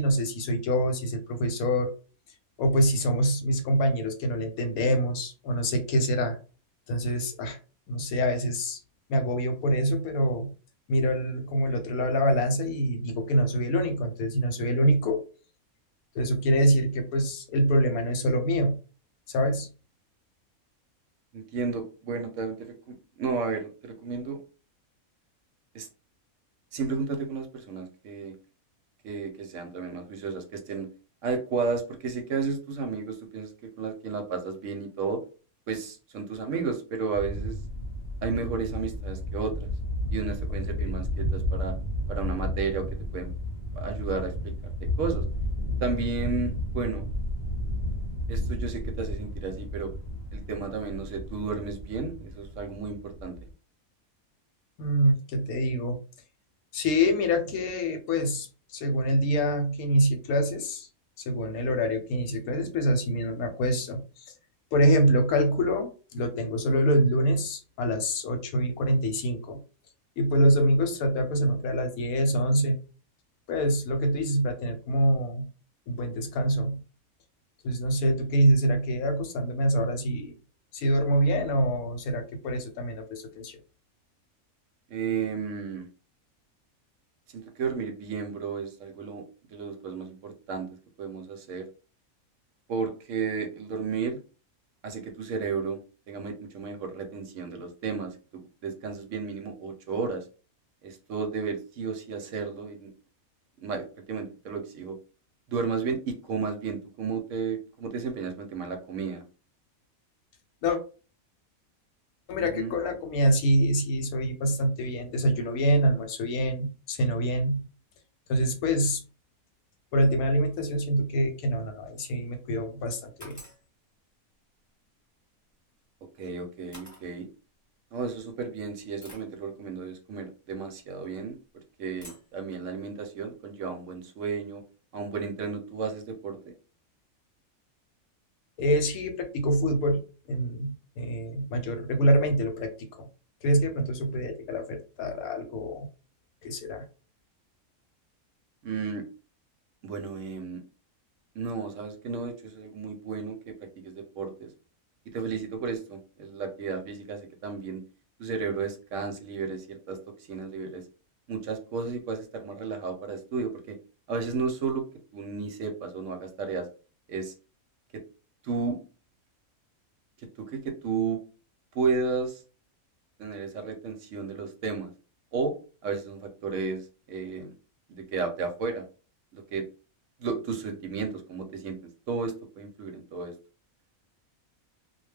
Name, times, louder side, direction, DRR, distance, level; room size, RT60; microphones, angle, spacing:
voice 1, 0.0-1.9 2.6-6.4 6.9-7.6 7.9-8.8 9.1-10.5 10.9-15.2 16.1-18.8 19.3-19.7 40.8-41.0 54.8-56.0 56.7-60.9 61.2-64.3 64.7-69.6 70.2-72.8 73.5-75.5 75.9-76.8 77.6-80.3 80.7-83.6 110.6-110.8 112.3-117.7 118.3-119.0 119.9-123.4 138.6-140.0 140.3-143.1 143.4-145.9 146.4-146.8, equal, 90° left, 6 dB, 1.1 m, -25 dB
voice 2, 21.3-24.4 25.7-25.9 26.7-28.3 29.0-30.9 31.2-33.5 33.8-35.2 35.7-37.6 38.2-39.7 40.1-41.7 42.1-42.9 43.1-43.3 43.7-44.5 45.0-45.2 45.8-47.0 48.3-49.9 50.3-53.3 84.9-85.9 87.3-89.2 89.5-90.7 91.0-91.7 92.7-94.2 94.8-95.8 96.1-100.2 100.8-102.9 103.6-105.0 105.5-109.2 112.5-112.7 126.2-127.3 127.9-131.4 131.8-134.6 134.9-136.5 148.6-149.0 149.8-150.6 151.4-154.5 155.1-157.8 158.2-160.0 160.3-160.8 161.3-163.8 164.1-164.8 165.1-166.7 167.1-167.3 168.4-168.8 170.4-171.2 171.7-172.4 173.2-174.9 175.3-175.5 175.8-177.5 177.9-178.8 179.3-179.6 180.2-181.8 182.1-183.3, right 5 dB, 70° right, 5 dB, 0.8 m, -33 dB
sound 1, 37.1-53.5, equal, 60° left, 0.8 m, -32 dB
sound 2, 122.0-122.4 123.2-123.7 125.7-125.8 126.7-127.1 128.0-128.1 129.0-129.3 130.9-131.2 132.0-132.4, equal, 15° left, 0.9 m, -48 dB
2.3 x 2.1 x 3.2 m, 0.36 s
omnidirectional pair, 1.5 m